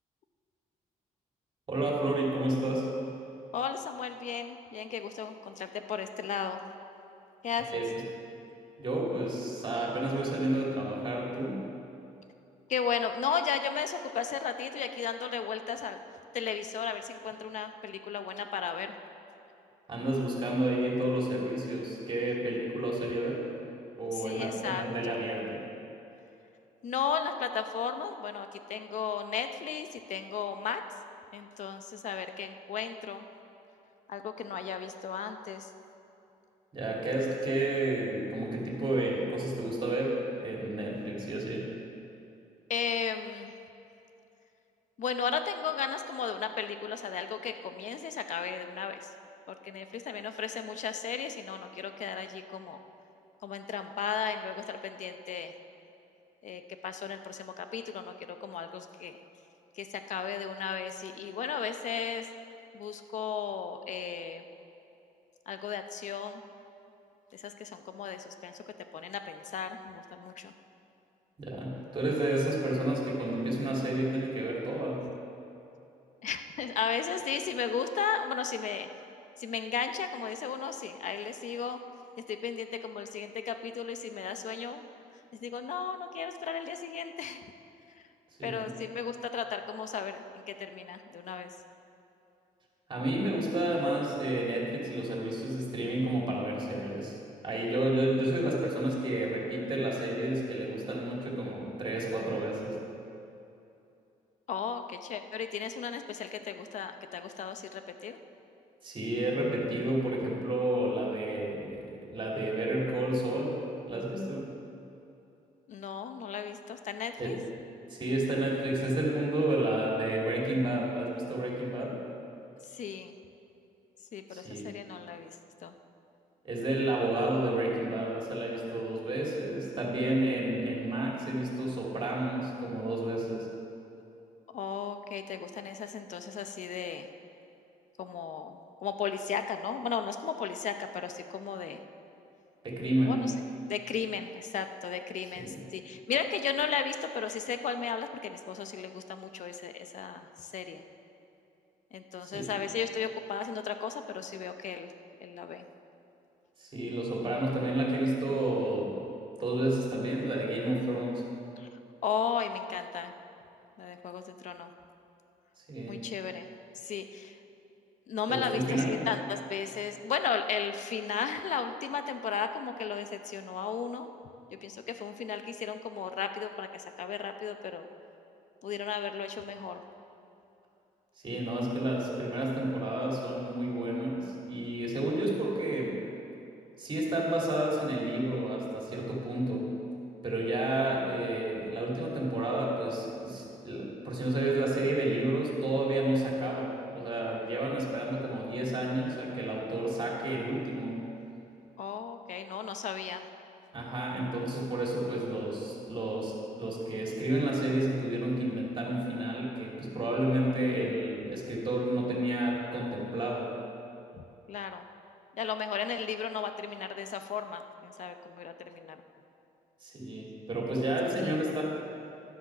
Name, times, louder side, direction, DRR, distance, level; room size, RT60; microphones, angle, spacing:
voice 1, 1.7-2.9 7.6-7.8 8.8-11.6 19.9-23.4 24.0-25.6 36.7-41.7 71.4-75.0 88.4-88.7 92.9-97.2 97.4-102.8 108.8-113.6 113.9-114.5 117.2-117.3 117.9-122.0 124.3-124.7 126.4-133.5 142.6-143.2 145.3-145.5 152.3-152.5 156.6-159.1 159.4-161.2 165.6-166.0 168.3-169.0 181.2-186.0 186.8-189.7 190.2-201.0 203.7-213.5 219.8-221.6, right 1 dB, 35° right, -2 dB, 2.5 m, -31 dB
voice 2, 3.5-6.6 7.4-7.8 12.7-16.0 16.3-18.9 24.1-25.2 26.8-30.8 31.3-33.3 34.1-35.7 42.7-43.5 45.0-49.1 49.5-52.8 53.4-55.5 56.4-59.2 59.7-62.3 62.7-64.4 65.5-66.4 67.3-68.6 68.9-70.5 76.2-78.9 79.4-81.8 82.3-84.8 85.3-87.4 88.4-91.6 104.5-108.2 115.7-117.4 122.7-123.1 124.1-125.4 125.6-125.7 134.5-137.1 138.0-141.8 143.0-150.8 151.9-154.9 155.2-155.6 161.6-161.7 162.0-163.1 163.8-164.7 165.9-166.5 166.7-167.4 168.1-174.1 174.5-177.9 178.6-179.8 201.8-203.3 214.1-214.8 215.3-219.0 221.2-221.4, left 7 dB, 60° left, 9 dB, 0.7 m, -35 dB
12.5 x 8.0 x 6.0 m, 2.8 s
cardioid pair, 130°, 14 cm